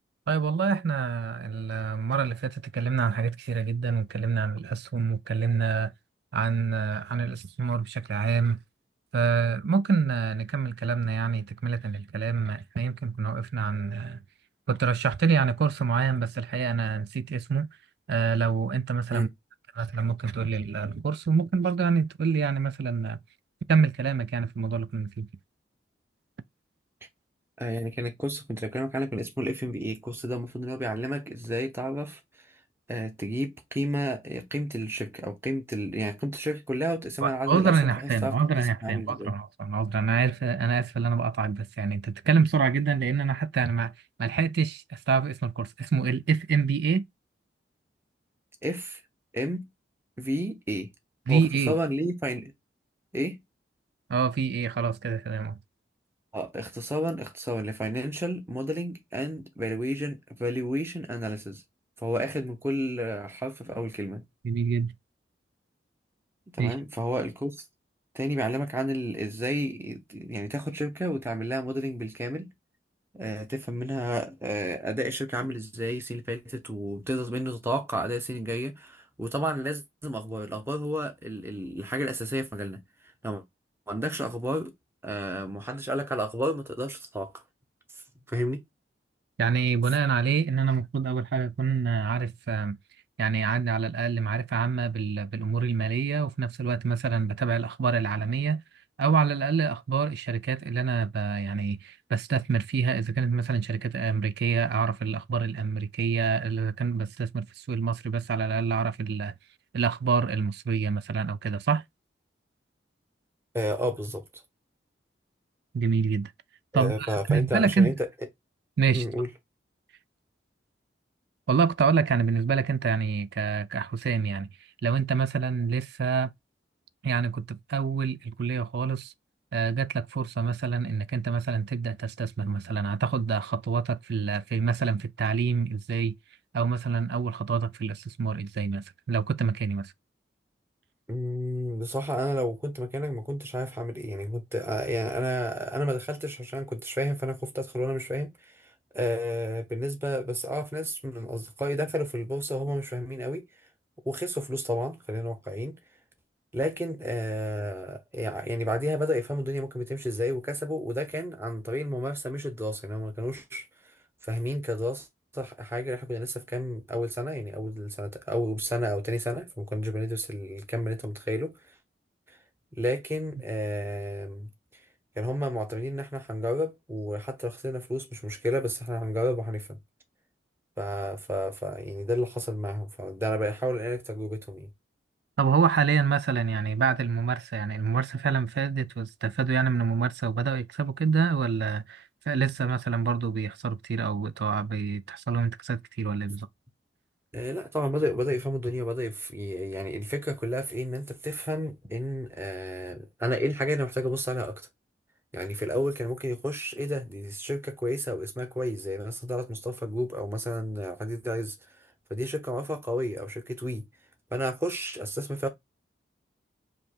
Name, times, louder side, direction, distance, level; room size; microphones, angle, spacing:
voice 1, 0.3-5.9 6.3-8.6 9.1-14.2 14.7-17.7 18.1-19.3 19.8-23.2 23.7-25.3 37.2-43.9 44.2-47.1 51.3-51.8 54.1-55.6 64.4-64.9 66.6-66.8 89.4-92.8 93.2-98.6 99.0-109.3 109.7-111.8 115.7-116.3 116.7-117.9 118.8-119.0 121.5-124.5 124.8-126.3 127.0-129.1 129.5-136.2 136.5-139.9 185.4-196.5, right 6 dB, 60° right, 0.4 m, -26 dB
voice 2, 27.6-32.2 32.9-37.9 38.2-38.3 38.8-39.3 48.6-49.0 49.3-49.6 50.2-50.9 51.3-52.5 53.1-53.4 56.3-61.6 62.0-64.2 66.5-67.6 68.1-72.5 73.1-82.8 83.2-83.4 83.9-84.7 85.0-87.4 88.3-88.6 113.5-114.2 116.7-118.1 118.9-119.3 141.1-148.5 148.9-153.4 154.1-155.8 156.5-163.7 164.3-165.1 165.3-171.5 172.7-174.5 175.2-179.8 180.8-184.7 197.3-204.7 205.3-211.5 212.1-213.8 214.3-215.5, equal, 15° right, 0.8 m, -31 dB
5.1 x 2.2 x 4.2 m
head